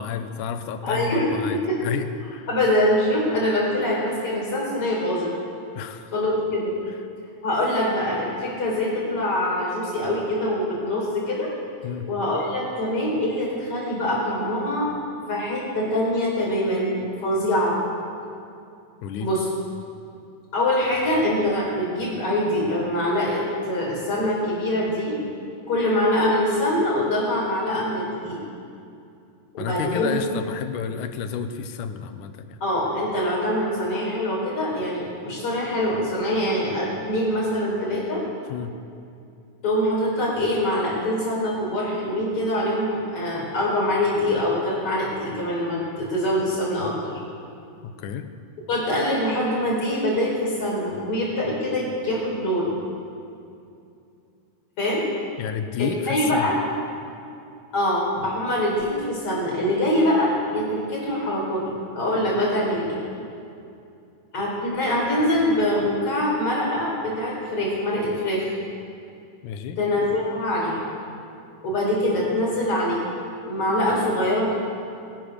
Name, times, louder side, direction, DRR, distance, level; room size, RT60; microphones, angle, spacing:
voice 1, 0.0-2.5 5.8-6.3 11.8-12.1 19.0-19.3 29.6-32.6 38.5-38.7 47.8-48.3 55.4-56.5 69.4-69.8, left 7 dB, 80° left, 9 dB, 2.2 m, -31 dB
voice 2, 0.8-1.8 2.5-5.3 6.1-6.7 7.4-11.5 12.1-14.9 15.3-17.8 19.2-19.5 20.5-25.2 25.7-28.4 29.5-30.2 32.6-38.3 39.6-47.2 48.7-52.7 54.8-55.1 56.1-56.6 57.7-63.0 64.3-68.5 69.8-70.9 71.6-73.1 73.5-74.5, left 1 dB, 45° left, -5 dB, 5.7 m, -24 dB
21.5 x 10.0 x 6.6 m, 2.5 s
omnidirectional pair, 3.7 m